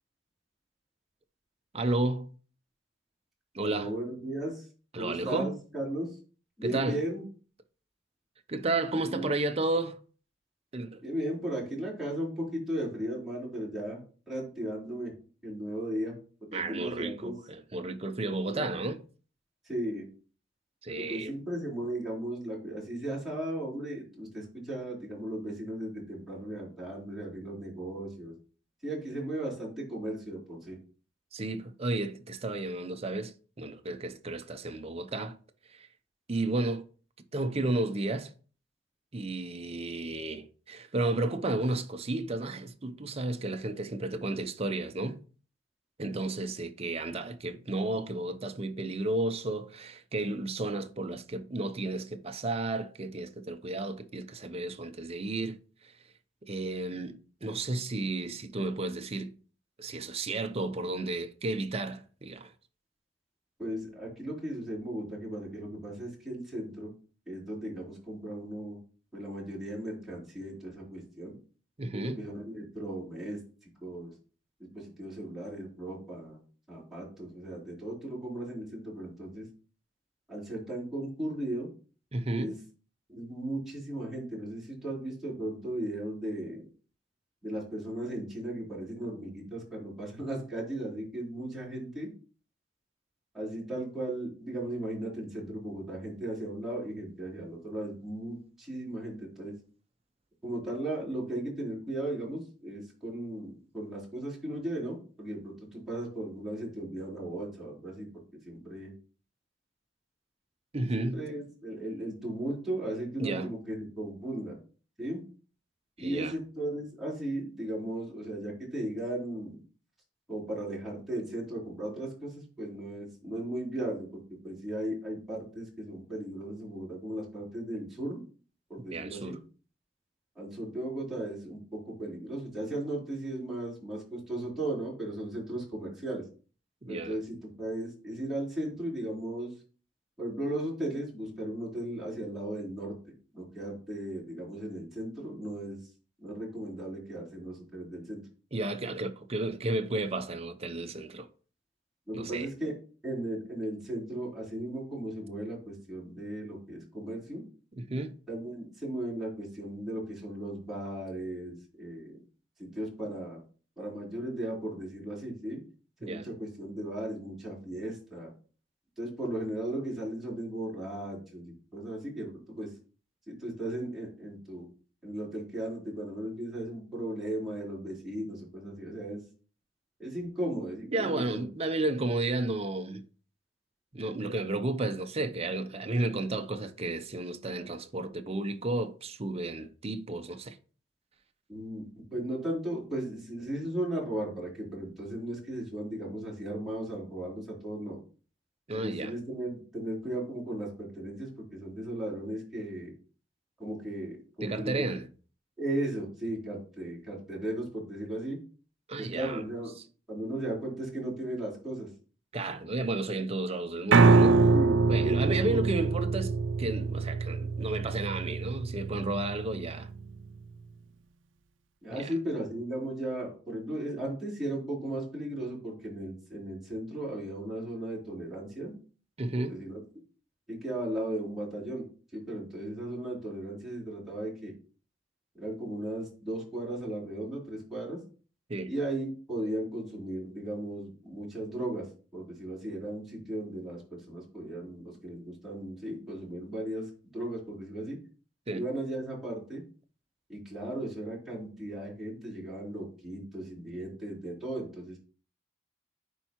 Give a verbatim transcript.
Aló, Hola, hola, buenos días. aló ¿Cómo Alejo, estás, Carlos? ¿qué Bien, tal? bien, ¿Qué tal? ¿Cómo está por allá todo? El- bien, bien. Por aquí en la casa un poquito de frío, hermano, pero ya reactivándome el nuevo día por las Ah, muy rico, vacaciones. eh, muy rico el frío de Bogotá, ¿no? Sí, pero pues Sí, siempre se mueve, digamos, la, así sea sábado, hombre, usted escucha, digamos, los vecinos desde temprano levantándose, abrir los negocios. Sí, aquí se mueve bastante comercio de por sí. sí, oye, te te estaba llamando, ¿sabes? Bueno, que, que creo que estás en Bogotá. Y bueno, tengo que ir unos días y... Pero me preocupan algunas cositas, ¿no? Ay, tú, tú sabes que la gente siempre te cuenta historias, ¿no? Entonces, eh, que anda, que no, que Bogotá es muy peligroso, que hay zonas por las que no tienes que pasar, que tienes que tener cuidado, que tienes que saber eso antes de ir. Eh, no sé si, si tú me puedes decir si eso es cierto o por dónde, qué evitar, digamos. Pues aquí lo que sucede en Bogotá, que pasa? Que lo que pasa es que el centro es donde, digamos, compra uno, pues la mayoría de mercancía y toda esa cuestión. Todo lo que Ujú. son electrodomésticos, dispositivos celulares, ropa, zapatos, o sea, de todo tú lo compras en el centro, pero entonces, al ser tan concurrido, Ujú. es, es muchísima gente. No sé si tú has visto de pronto videos de, de las personas en China que parecen hormiguitas cuando pasan las calles, así que es mucha gente, así tal cual, digamos, imagínate el centro de Bogotá, gente hacia un lado y gente hacia el otro lado, es muchísima gente, entonces como tal, la- lo que hay que tener cuidado, digamos, es con, con las cosas que uno lleve, ¿no? Porque de pronto tú pasas por algún lado y se te olvida una bolsa o algo así, porque siempre, Ujú. siempre es el, el- el tumulto hace que uno Ya, como que se confunda, ¿sí? Y en ya. sectores así, digamos, o sea, ya que te digan como para alejarte del centro a comprar otras cosas, pues no es, no es muy viable, porque pues sí hay, hay partes que son peligrosas en Bogotá, como las partes del sur, por Ya al decirlo así. sur. Al sur de Bogotá es un poco peligroso. Ya hacia el norte sí es más, más costoso todo, ¿no? Pero son centros comerciales. Pero Ya. entonces si toca es, es ir al centro y digamos, por ejemplo, los hoteles, buscar un hotel hacia el lado del norte, no quedarte, digamos, en el centro. No es, no es recomendable quedarse en los hoteles del centro. Ya, ¿qué, qué, qué- qué me puede pasar en un hotel del centro? Lo No que pasa es sé. que en el, en el centro, así mismo como se mueve la cuestión de lo que es comercio, Ujú. también se mueve la cuestión de lo que son los bares, eh, sitios para, para mayores de edad, por decirlo así, ¿sí? Hay Ya. mucha cuestión de bares, mucha fiesta. Entonces, por lo general, lo que salen son es borrachos y cosas así, que de pronto, pues, si tú estás en, en, en tu, en el hotel quedándote, cuando menos piensas es un problema de los vecinos o cosas así, o sea, es, es incómodo, es Ya, incómodo. bueno, a mí la incomodidad no, no, lo que me preocupa es, no sé, que algo- a mí me han contado cosas que si uno está en transporte público, suben tipos, no sé. Mm, Pues no tanto, pues sí, sí se suelen a robar, ¿para qué? Pero entonces no es que se suban, digamos, así armados a robarlos a todos, no. La Ah, cuestión ya. es tener, tener cuidado como con las pertenencias, porque son de esos ladrones que, como que, Te ¿cómo te digo? carterean. Eso, sí, carte- cartereros, por decirlo así. Ah, Pues claro, ya. o sea, cuando uno se da cuenta es que no tiene las cosas. Claro, ya, bueno, soy en todos lados del mundo, ¿no? Sí, y Bueno, a mí, a mí lo que entonces, me importa es que, o sea, que no me pase nada a mí, ¿no? Si me pueden robar algo, ya, ah, sí, ya. pero así digamos ya, por ejemplo, es- antes sí era un poco más peligroso porque en el, en el centro había una zona de tolerancia, por Ujú. decirlo así, y quedaba al lado de un batallón, sí, pero entonces esa zona de tolerancia se trataba de que eran como unas dos cuadras a la redonda, tres cuadras, Sí. y ahí podían consumir, digamos, muchas drogas, por decirlo así, era un sitio donde las personas podían, los que les gustan, sí, consumir varias drogas, por decirlo así, Sí. iban allá a esa parte y claro, eso era cantidad de gente, llegaban loquitos, indigentes, de todo. Entonces,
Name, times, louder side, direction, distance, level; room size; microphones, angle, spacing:
voice 1, 1.7-2.3 3.5-3.9 4.9-5.5 6.6-7.0 8.5-10.0 10.7-11.0 16.5-19.0 20.8-21.3 31.3-35.4 35.7-35.9 36.3-36.9 37.3-38.3 39.1-45.2 46.0-55.6 56.4-59.3 59.8-62.5 71.8-72.2 82.1-82.5 110.7-111.2 113.2-113.5 116.0-116.3 128.9-129.4 136.8-137.2 148.5-151.3 152.1-152.5 157.8-158.2 166.1-166.2 180.9-183.0 183.9-190.6 198.7-199.1 204.4-205.1 208.9-209.4 212.3-214.5 214.9-216.3 216.6-219.9 221.9-222.1 229.2-229.6 238.5-238.7 248.5-248.6, right 2 dB, 35° right, 0.7 m, -32 dB
voice 2, 3.6-4.7 5.0-6.2 6.6-7.2 8.9-9.3 11.0-14.0 14.3-15.1 15.4-16.1 16.4-17.3 18.5-18.6 19.6-20.1 20.9-28.3 28.8-30.8 63.6-66.9 67.3-68.8 69.1-71.3 71.9-73.4 73.8-74.1 74.7-76.4 76.7-79.5 80.3-81.7 82.4-82.5 83.1-86.6 87.4-92.1 93.3-99.6 100.4-108.1 108.4-108.9 111.0-114.6 115.0-115.2 116.0-119.6 120.3-128.2 128.7-129.4 130.4-136.2 136.9-139.5 140.2-143.0 143.3-145.8 146.2-148.2 152.1-152.7 153.0-157.4 158.3-162.2 162.6-163.4 163.8-165.6 166.0-168.3 169.0-172.7 173.3-174.7 175.0-179.2 180.0-181.4 191.5-198.0 198.7-202.9 203.6-204.9 205.6-208.4 209.0-209.7 210.1-211.9 214.5-215.6 221.8-228.7 229.4-229.8 230.5-231.8 232.1-234.5 235.3-238.0 238.7-241.9 242.1-248.0 248.5-249.6 250.3-255.0, right 1 dB, ahead, 4.0 m, -36 dB
Piano, 213.9-220.1, right 4 dB, 85° right, 0.5 m, -24 dB
10.0 x 4.5 x 3.0 m
head